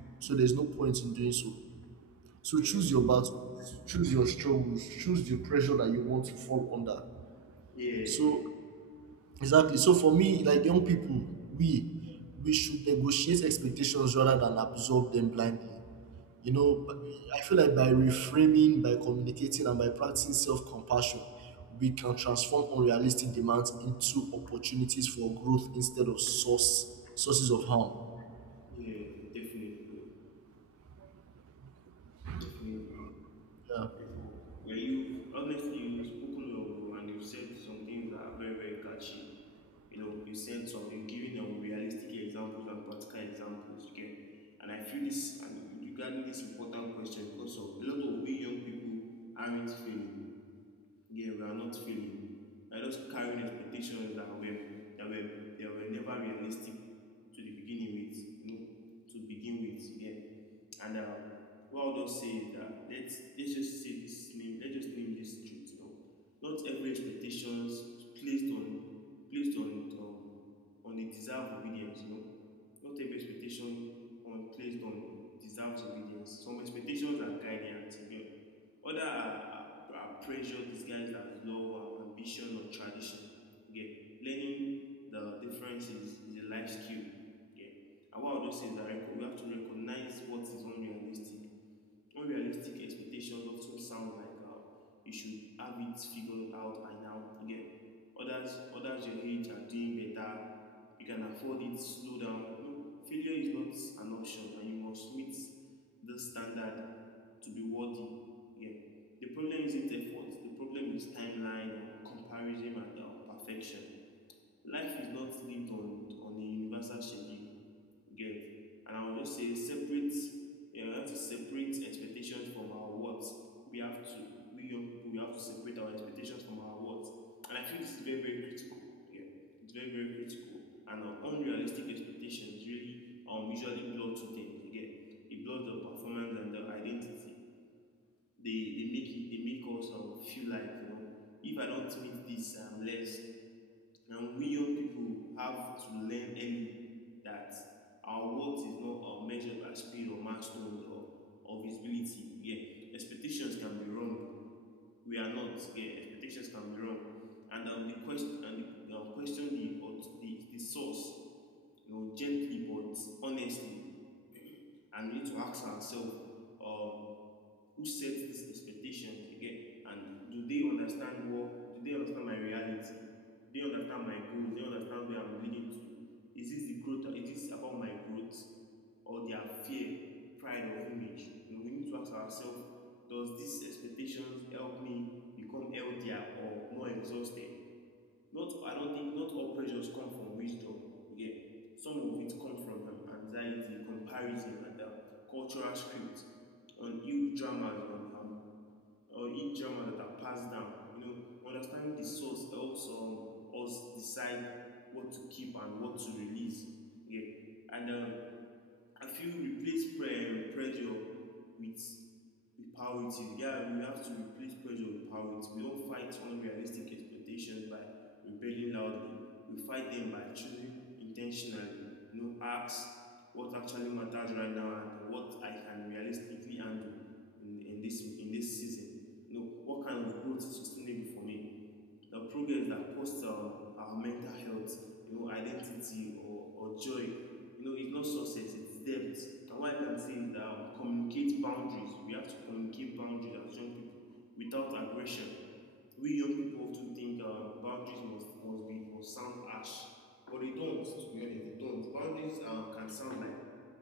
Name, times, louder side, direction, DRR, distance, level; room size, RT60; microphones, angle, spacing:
voice 1, 0.2-1.6 2.4-3.3 3.9-7.0 8.2-8.4 9.4-11.9 12.4-15.8 16.4-21.2 21.7-26.8 27.2-27.9 31.0-31.1 32.2-32.5 33.7-33.9, right 7 dB, 75° right, 14 dB, 0.4 m, -28 dB
voice 2, 2.5-2.9 7.7-8.2 16.6-16.7 28.7-30.1 32.4-33.0 34.0-34.4 34.6-39.3 39.9-44.1 44.6-49.0 49.3-50.2 51.1-52.2 52.7-54.7 55.0-56.8 57.3-58.6 59.1-60.2 60.7-61.3 61.7-65.9 66.4-67.8 68.1-68.8 69.3-70.3 70.8-72.3 72.8-73.9 74.2-78.3 78.8-83.2 83.7-83.9 84.2-84.7 85.1-87.1 87.6-87.7 88.1-91.4 92.1-94.6 95.1-97.7 98.2-100.4 101.0-102.8 103.1-105.5 106.0-106.8 107.4-108.2 108.6-108.8 109.2-113.9 114.6-117.5 118.1-118.4 118.9-120.3 120.7-123.3 123.7-127.0 127.4-129.3 129.6-130.6 130.9-133.0 133.3-134.9 135.3-137.4 138.4-141.1 141.4-143.2 144.1-146.7 147.2-147.6 148.0-151.1 151.4-152.6 152.9-154.2 155.0-157.0 157.5-161.1 161.9-163.8 164.3-164.6 164.9-166.1 166.6-167.0 167.8-169.6 169.8-173.0 173.5-175.9 176.3-178.5 179.1-180.0 180.4-182.6 183.1-185.1 185.4-187.5 188.3-190.8 191.1-191.4 191.8-194.9 195.3-196.2 196.8-198.3 199.1-203.2 203.5-204.5 204.9-206.7 207.1-207.3 207.7-208.2 209.0-211.1 211.6-212.0 212.6-217.9 218.2-219.2 219.5-221.8 222.1-222.9 223.3-226.9 227.4-228.9 229.3-231.4 232.1-234.8 235.1-237.2 237.6-244.0 244.4-245.4 246.0-249.9 250.3-253.4, left 1 dB, 85° left, 3 dB, 1.3 m, -41 dB
12.0 x 5.1 x 7.7 m, 2.2 s
head